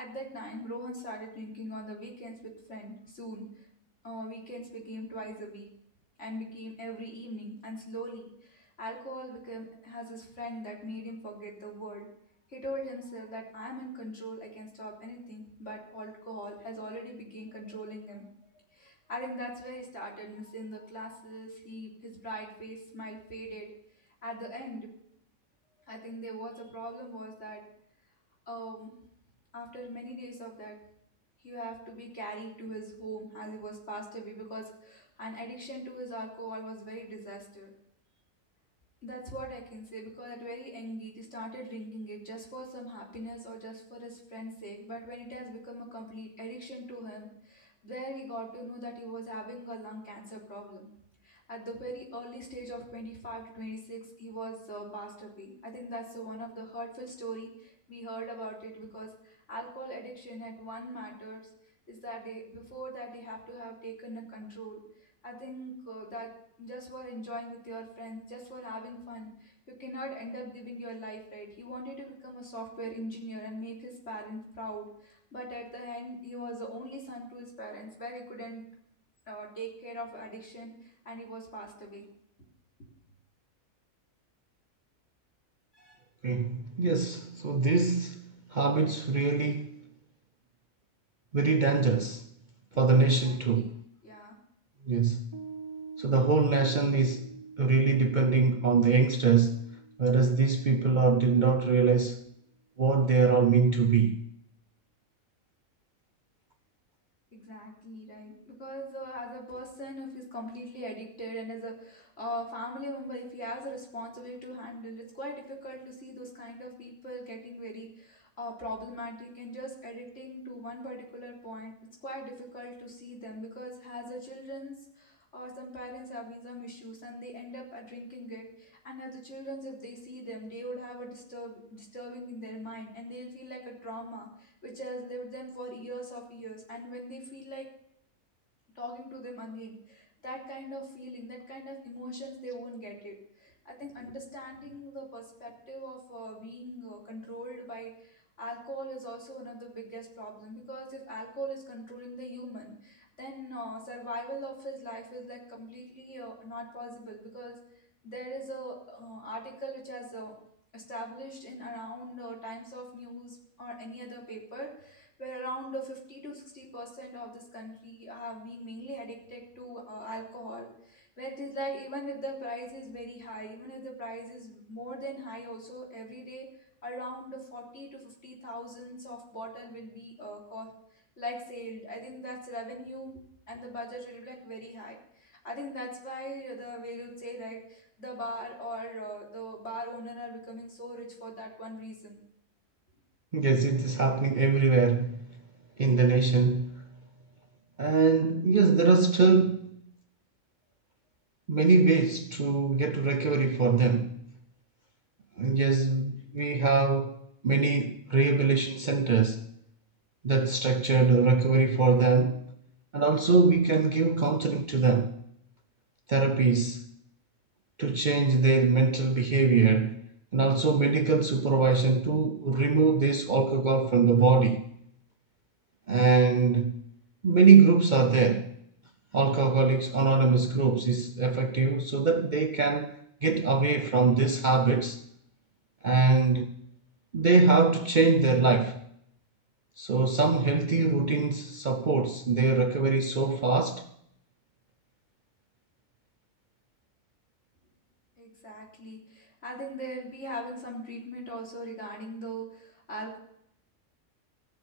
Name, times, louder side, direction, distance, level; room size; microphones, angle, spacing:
voice 1, 0.0-3.7 4.0-5.7 6.2-12.1 12.5-18.3 18.7-23.7 24.2-24.9 25.8-27.6 28.5-28.9 29.5-30.7 31.4-37.7 39.0-50.9 51.2-61.4 61.9-66.3 66.6-69.5 69.8-78.6 79.3-82.1 85.7-86.0 93.0-93.7 94.0-94.4 107.3-121.7 122.0-137.7 138.8-157.6 158.0-160.4 160.7-180.7 180.9-183.1 183.5-192.2 248.2-253.2, equal, 55° left, 3.9 m, -41 dB
voice 2, 86.2-89.8 91.3-92.2 92.8-93.8 94.9-95.2 96.0-99.6 100.0-102.2 102.8-104.2 193.3-195.3 195.8-196.8 197.8-199.7 201.5-204.2 205.4-207.2 207.4-209.4 210.2-212.4 212.9-215.1 216.1-216.8 217.8-220.0 220.3-224.6 225.9-226.7 227.2-228.5 229.1-235.0 235.8-236.5 237.1-238.8 239.8-243.9, right 4 dB, 45° right, 0.7 m, -23 dB
Piano, 95.3-102.1, right 5 dB, 25° right, 1.0 m, -46 dB
16.0 x 7.2 x 7.0 m
omnidirectional pair, 1.5 m